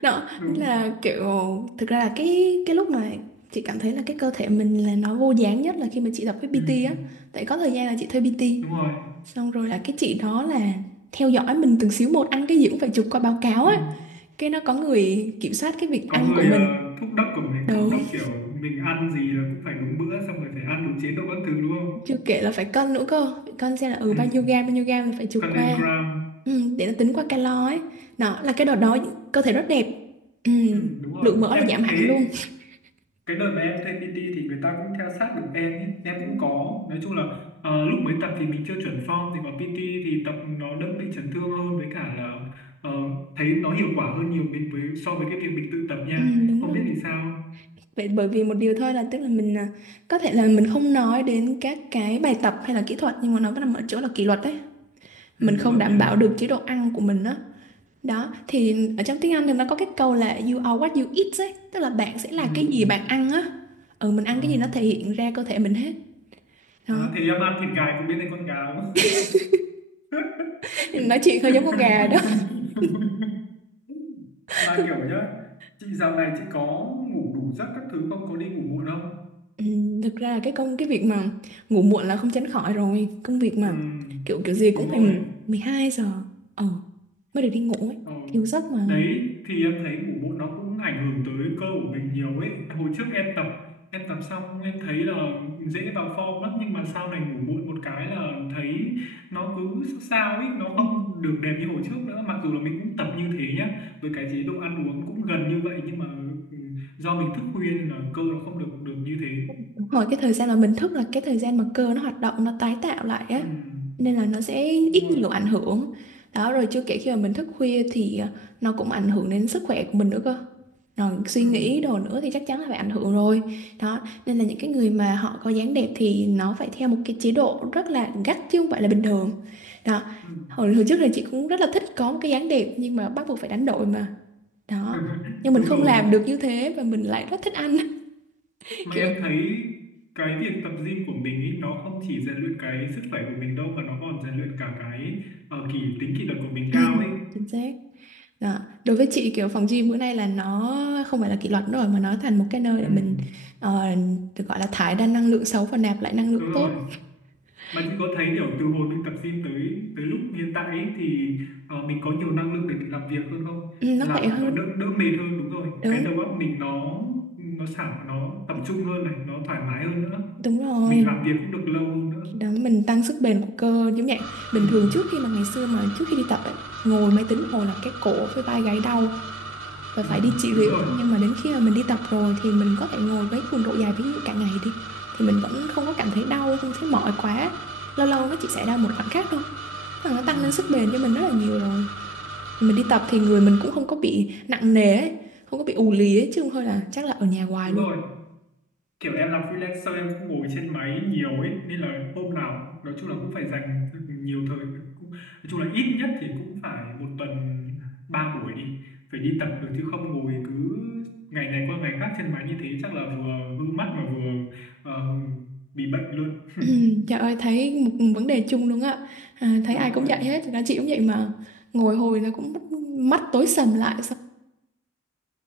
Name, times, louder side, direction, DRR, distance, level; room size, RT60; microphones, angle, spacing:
voice 1, 0.0-3.2 3.5-7.0 7.3-8.6 9.4-10.8 11.1-13.8 14.4-16.7 17.7-18.1 22.1-25.8 26.5-27.8 28.2-29.9 30.4-30.9 31.2-32.5 36.3-36.5 46.2-46.9 48.0-54.6 55.1-57.4 58.0-63.5 64.0-65.9 66.9-67.1 68.9-69.6 70.6-72.2 72.8-72.9 74.5-74.9 79.6-83.8 84.3-85.2 85.5-86.2 86.6-86.8 87.3-87.9 88.3-89.0 100.8-101.0 109.8-113.5 114.0-115.9 116.3-120.4 121.0-130.2 130.5-134.1 134.7-135.0 135.4-137.9 138.6-139.1 146.7-147.7 148.1-156.7 157.6-157.9 163.8-164.6 165.8-166.3 168.6-168.7 170.4-171.2 172.3-176.6 176.8-179.1 179.9-184.7 185.2-187.5 188.0-189.5 190.0-191.9 192.6-195.1 195.5-197.9 216.6-221.3 221.7-224.1, right 2 dB, 35° right, 12 dB, 0.6 m, -22 dB
voice 2, 6.5-7.0 8.6-9.1 13.6-13.9 16.1-22.0 24.1-24.5 25.4-26.2 30.7-32.2 33.3-46.3 46.6-47.3 55.4-56.1 62.4-62.9 64.3-64.7 66.9-68.9 70.1-70.5 70.9-71.1 71.4-73.3 73.9-74.2 74.6-75.3 75.8-79.1 83.6-84.2 84.7-85.2 88.0-88.4 88.9-93.5 93.9-109.5 113.4-113.9 114.9-115.2 121.4-121.7 130.2-130.5 134.9-136.0 138.8-139.7 140.2-147.1 152.8-153.3 156.4-156.8 157.7-163.7 164.0-170.3 170.8-172.3 174.5-174.9 180.0-180.9 190.3-190.6 197.6-198.1 199.0-208.8 209.1-215.4 215.7-216.8 219.7-220.2, left 1 dB, 75° left, 0 dB, 2.7 m, -27 dB
sound 1, 174.2-193.7, right 2 dB, 70° right, 2.0 m, -36 dB
15.5 x 7.4 x 6.9 m, 0.86 s
head